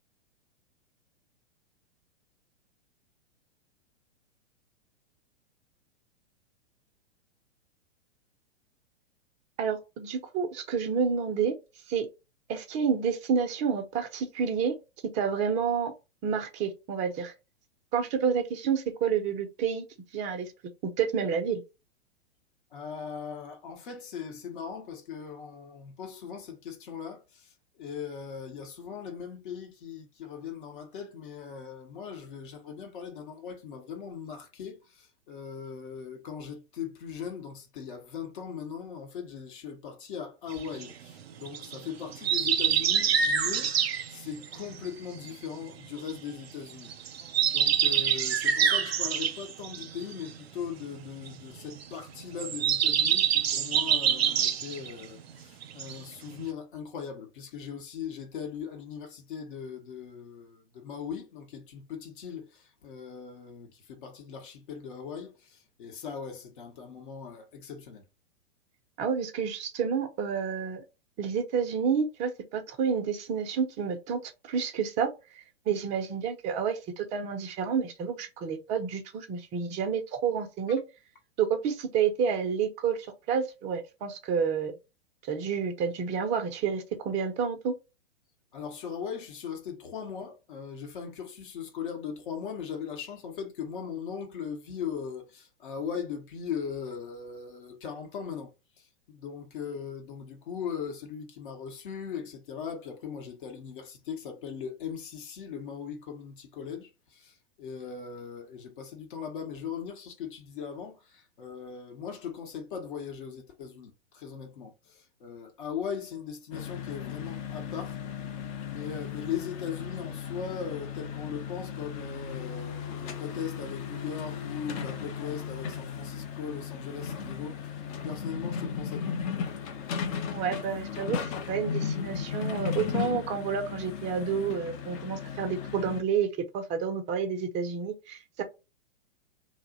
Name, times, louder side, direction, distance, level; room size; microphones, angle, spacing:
voice 1, 9.6-11.6 11.9-12.1 12.5-14.7 15.0-15.9 16.2-17.3 17.9-19.8 20.1-20.5 20.8-21.6 69.0-70.8 71.2-75.1 75.7-80.8 81.4-83.0 83.3-84.7 85.3-87.8 130.3-138.4, right 6 dB, 20° right, 0.5 m, -29 dB
voice 2, 22.7-68.0 88.5-118.0 118.6-129.2 130.7-130.8, left 7 dB, 50° left, 0.9 m, -39 dB
sound 1, 40.5-46.3 46.7-55.4 55.6-56.4, right 8 dB, 70° right, 0.5 m, -27 dB
sound 2, 116.5-136.0, left 7 dB, 35° left, 0.5 m, -36 dB
2.6 x 2.1 x 3.7 m
figure-of-eight pair, 105°, 33 cm